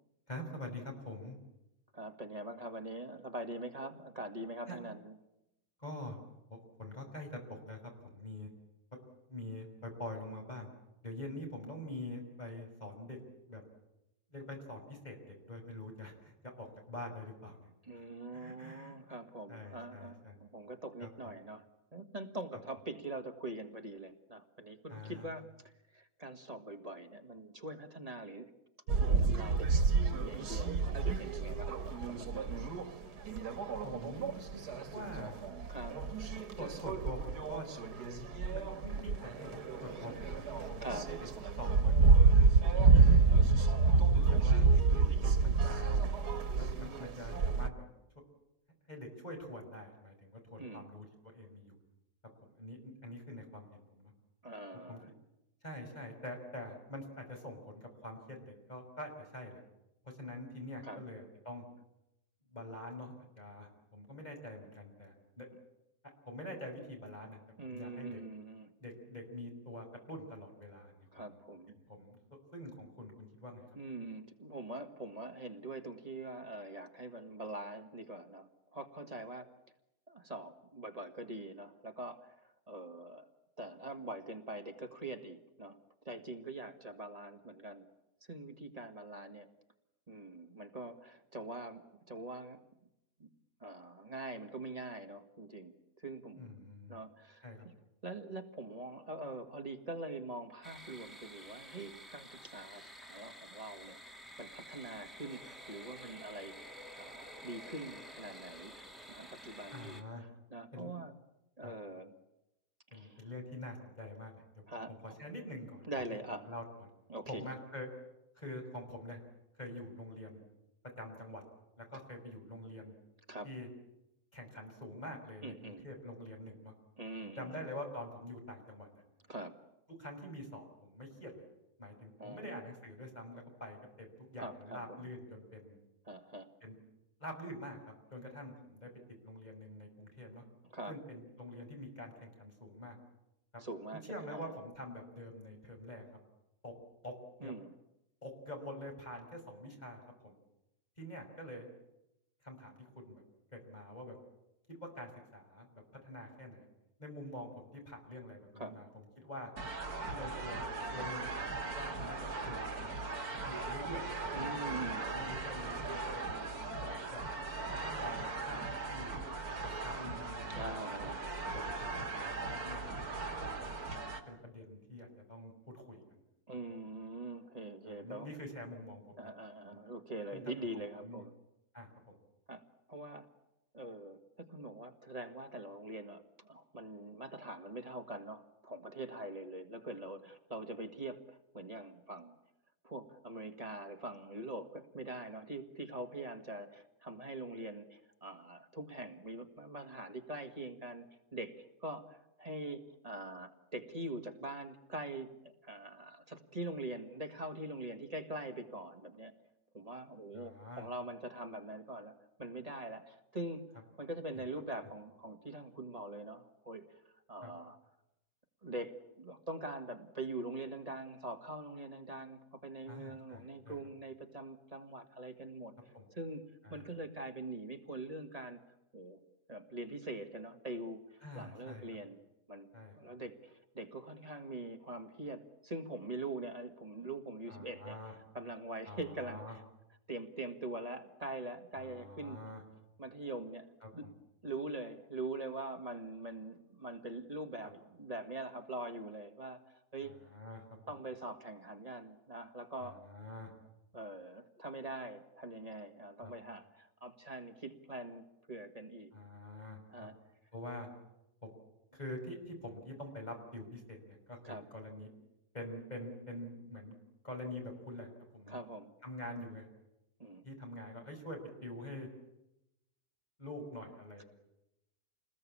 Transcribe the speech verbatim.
ครับ สวัสดีครับผม ครับ เป็นไงบ้างครับวันนี้ สบายดีไหมครับ? อากาศดีไหมครับทางนั้น? ก็ โอ้ ฝนก็ใกล้จะตกแล้วครับผม มี ก็มีปรอย ๆ ลงมาบ้าง เดี๋ยวเย็นนี้ผมต้องมีไปสอนเด็กแบบ เรียกไปสอนพิเศษเด็กด้วย ไม่รู้ จะ จะออกจากบ้านได้หรือเปล่าเนี่ย? อืม ครับผม ใอา ช่ ๆ ๆ ของผมก็ตกๆ ครนิัดหน่อยบผม เนาะ เอ๊ะ นั่นตรงกับ ครับผม topic ที่เราจะคุยกันพอดีเลยเนาะ วันนี้คุอณคิดว่า า การสอบบ่อย ๆ เนี่ยมันช่วยพัฒนา หรือ ทำลายเด็กใน ตัวเด็ก ๆ ยังไงบ้างครับ? ผมว่า ครับ ส่วน ส่วนตัวผมก็ ไม่ ส่วนตัวผมนะ ครับ สอบบ่อย ๆ ผมว่ามันจะ มัน มัน มันจะสามารถแบบ ช ให้ ให้เด็กช่วยทวนได้ หมายถึงว่าทวนความอืม รู้ที่ตัวเองมีอยู่ครับผม อันนี้ อันนี้คือในความเห็นผมเนาะ อผม ผมคิด า ใช่ ๆ แต่ แต่มันอาจจะส่งผลกับความเครียดเด็ก ก็ ก็อาจจะใช่แหละ เพราะฉะนั้นที่เนี่ยกครับ ็เลยอาจจะต้องบาลันซ์เนาะ อาจจะ ผมก็ไม่แน่ใจเหมือนกัน แต่ ด อ ผมไม่แน่ใจวิธีบาลันซ์อะ แต่อืผมอยากให้เด็ก ม ๆ ๆ เด็ก เด็กมีตัวกระตุ้นตลอดเวลาในความครับผม เห็นผม ซ ซึ่งของคุณ คุณคิดว่าไงครัอบ? ืม ๆ ถ ผมว่า ผมว่าเห็นด้วยตรงที่ว่า เอ่อ อยากให้มันบาลันซ์ดีกว่าเนาะ เพราะเข้าใจว่า สอบบ่อย ๆ ก็ดีเนาะ แล้วก็ เอ่อ แต่ถ้าบ่อยเกินไปเด็กก็เครียดอีกเนาะ ใจจริงก็อยากจะบาลันซ์เหมือนกัน ซึ่งวิธีการบาลันซ์เนี่ย อืม มันก็จะว่า จะว่า อ่า ง่ายมันก็ไม่ง่ายเนาะจริง ๆ ซึ่งผม อืม เนาะ ใช่ครับ แล้ว แล้วผมมอง เออ เออ พอดีก็เลยมองภาพรวมกันอยู่ว่า เฮ้ย การศึกษาของเรา ของเราเนี่ยมันพัฒนาขึ้น หรือว่ามันอะไรดีขึ้นขนาดไหน ณ ปัจจุบันอา อยู่นะ เเปพ็น ราะว่า เอครับ ่อ เป็น เป็นเรื่องที่น่าสนใจมากเลย เดี๋ยวผม ครับ ผมขอแชร์นิดหนึ่งก่อน ไดก่้อนทเีล่ย อคุณา จะเล่าต่อ โอเค ผมอะเคย คือของผมเนี่ยเคยอยู่โรงเรียนประจำจังหวัด แล้วก็เคยไปอยู่โรงเรียนทครับ ี่แข่งขันสูงมากเลยอืในกรุงม เทพโรงเรียนหนึ่งเนาะ ๆ อืจำได้ม ๆ เลยว่าตอนผมอยู่ต่างจังหวัดอะ ครับ ทุกครั้งที่มีสอบผมไม่เครียดเลย หมายถึงผอ๋อ มไม่ได้อ่านหนังสือด้วยซ้ำ แล้วก็ไปก็เต็ม ทุกอคย่ารับ ครมันรัาบผม บรื่นจนเป็น ครับ ๆ เป็น ราบรื่นมากครับ จนกระทั่งผมได้ไปติดโรงเรียนหนึ่งในกรุงเทพเนาะ ซครึั่งบ เป็นโรงเรียนที่มีการแข่งขันสูงมากครับ สูงมคุากณเใชชื่่อไหม? ไหมว่าผมทำแบบเดิมในเทอมแรกครับ ตก ตกเกือบ อืม ตกเกือบหมดเลย ผ่านแค่ สอง วิชาครับผม ทีเนี้ยก็เลย คำถามที่คุณแบบเกริ่นมาว่าแบบคิดว่าการศึกษาแบบพัฒนาแค่ไหน ในมุมมองผมที่ผ่านเรื่องอะไรแบบนคี้รับ มา ผมคิดว่า เราควร ควรมีแบบว่าคณะกรรมการ อยู่เรื่อย ๆ อืม มันถึงจะมีส่วนช่วยแบบพัฒนาด้านที่สำคัญ อา ผมคิดว่าเป็นประเด็นที่อยากจะต้องพูดคุยกัน อืม โอเค ๆ แลนี่ ้ว นี่คือแชร์มุมมองผมอนะ า ๆ ๆ โอเคเลซึย ่งถ้าเป็นของคดีเลยุครับุณนี่ ผม อา ครับผม ครับ เพราะว่า เอ่อ ถ้าคุณบอกว่า แสดงว่าแต่ละโรงเรียนอะ มัน มาตรฐานมันไม่เท่ากันเนาะ ของประเทศไทยเลย เลย แล้วเกิดเรา เราจะไปเทียบเหมือนอย่างฝั่งพวกอเมริกา หรือฝั่งยุโรปก็ไม่ได้เนาะ ที่ ที่เขาพยายามจะทำให้โรงเรียน อ่า ทุกแห่งมี มา มาตรฐานที่ใกล้เคียงกัน เด็กก็ให้ อ่า เด็กที่อยู่จากบ้านใกล้ อ่า ท ที่โรงเรียน ได้เข้าที่โรงเรียนที่ใกล้ ๆ ไปก่อน แบบเนี้ย ผมว่า โอ้โฮ อของา เรามันจะทำแบบนั้นก่อนแล้ว มันไม่ได้แล้ว ซึ่งครับ มันก็จะเป็นในรจริงคูรบับ แบบของ ของที่ทางคุณบอกเลยเนาะ โอ้ เอ่ครับ อ เด็ก อ ต้องการแบบไปอยู่โรงเรียนดัง ๆ สอบเข้าโรงเรียนดัง ๆ พอไปในอา เมืองใหลวง ในชก่ รุง ๆ ในประจำจังหวัดอะไรกันหมด ครับผม ซึ่งใชมันก็่ เลยกลายเป็นหนีไม่พ้นเรื่องการ โอ้โฮ แบบเรียนพิเศษกันเนาะ ติวอา หลังเใลชิ่กเรครีับ ยน มัน ใช่ แล้วเด็ก เด็กก็ค่อนข้างมีความเครียด ซึ่งผมมีลูกเนี่ย อา ผม ลูกผมอายุ สิบเอ็ด เนี่ย กำลังวัย อ๋ที่กำลังอ เตรียม เตรียมตัวแล้ว ใกล้แล้ว ใกอล้จะขึ้นา มัธยมเนี่ย ร ครับผม รู้เลย รู้เลยว่ามัน มัน มันเป็นรูปแบบ ครับ แบบเนี้ยแหละครับ รออยู่เลยว่า เฮ้ย อา ครับผม ต้องไปสอบแข่งขันกันนะ แล้วก็ อา เอ่อ ถ้าไม่ได้ทำยังไง อ่า ต้ครองไับ ปหา ออปชัน คิด แพลน เผื่อกันอีก อา ครครัับ บ เพราะว่าผม คือที่ ที่ผมที่ต้องไปรับติวพิเศษเนี่ย ก็คคืรับ อกรณี เป็น เป็น เป็นเหมือนกรณีแบบคุณแหละ แต่ผมครับผม ทำงานอยู่ไง อืม ที่ทำงานก็ เฮ้ย ช่วยไปติวให้ ลูกหน่อย อะไร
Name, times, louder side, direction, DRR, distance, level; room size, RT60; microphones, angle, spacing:
voice 1, 0.3-1.4 4.7-4.8 5.8-6.2 6.5-8.5 9.3-10.7 11.0-13.2 13.5-13.6 14.3-17.7 18.3-19.2 19.5-20.3 21.0-21.1 24.9-25.3 33.8-34.6 34.9-35.4 36.4-37.7 38.5-41.3 41.6-42.3 43.0-46.0 46.6-47.8 48.9-51.8 52.6-54.1 54.7-55.0 55.6-59.6 60.2-61.6 62.5-65.5 66.3-67.4 67.7-68.2 68.8-71.4 71.9-72.2 72.5-73.7 96.4-97.0 97.4-97.6 109.7-110.2 110.7-110.9 111.6-111.7 112.9-114.4 114.9-115.9 116.5-116.6 117.3-117.9 118.4-119.2 119.6-120.4 121.0-121.4 121.8-123.0 123.4-123.7 124.3-126.7 127.4-129.0 130.0-131.4 131.8-135.8 136.6-136.8 137.2-137.8 138.1-138.9 139.2-140.4 140.9-143.0 143.5-143.6 144.1-146.0 146.6-146.7 147.0-147.1 147.4-147.5 148.2-150.3 151.0-151.7 152.4-153.2 153.5-154.2 154.7-156.6 157.0-159.5 160.1-163.0 163.3-166.2 167.1-167.3 167.8-169.1 169.5-170.8 171.5-173.3 173.6-173.8 174.3-176.2 177.9-179.3 180.3-180.4 180.7-181.2 181.7-182.1 210.3-210.9 214.3-214.4 217.4-217.5 222.9-223.8 225.9-226.0 226.6-226.9 231.2-231.8 232.7-233.0 237.5-238.1 238.9-239.6 241.8-242.6 243.8-244.1 247.6-247.7 250.0-250.6 252.8-253.5 256.2-256.3 259.1-259.8 260.5-260.9 261.4-261.5 261.9-265.1 265.5-266.9 267.2-268.6 269.0-269.7 270.4-272.1 273.4-274.3, left 1 dB, 25° left, 2 dB, 5.8 m, -46 dB
voice 2, 1.9-5.2 17.8-21.7 21.9-25.5 25.9-28.5 28.9-32.6 35.7-36.0 40.8-41.1 42.7-43.1 44.9-45.2 50.6-50.9 54.4-55.1 60.8-61.0 67.6-68.7 71.1-71.8 73.7-79.5 80.1-83.3 83.6-85.8 86.1-87.9 88.3-89.5 90.1-91.8 92.1-92.6 93.2-93.3 93.6-96.5 96.9-97.7 98.0-104.0 104.4-108.7 109.1-111.1 111.6-112.1 112.9-113.3 114.7-115.2 115.9-116.5 117.1-117.5 123.3-123.5 125.4-125.9 127.0-127.7 129.3-129.5 132.2-132.6 134.4-135.1 136.1-136.5 140.7-140.9 143.6-144.6 147.4-147.7 158.6-158.8 164.3-165.1 166.8-167.0 170.5-171.2 176.5-178.3 179.2-181.3 182.5-182.6 182.9-183.3 183.7-192.4 192.8-201.1 201.3-209.3 209.7-212.1 212.4-213.6 214.0-217.0 217.3-217.8 218.6-225.7 226.1-226.4 226.7-228.6 228.9-229.2 229.5-232.2 232.5-232.7 233.0-239.6 240.1-242.4 243.0-244.1 244.4-249.6 249.9-250.1 250.9-253.0 253.9-259.1 259.9-260.1 264.4-264.6 268.5-268.9 270.2-270.4, right 2 dB, 25° right, 5 dB, 2.0 m, -44 dB
sound 1, 28.9-47.7, right 4 dB, 90° right, 1.9 m, -28 dB
sound 2, 100.6-110.0, equal, ahead, 3.0 m, -51 dB
sound 3, 159.6-174.2, right 3 dB, 65° right, 3.0 m, -39 dB
28.0 x 21.0 x 8.7 m, 0.89 s
omnidirectional pair, 1.7 m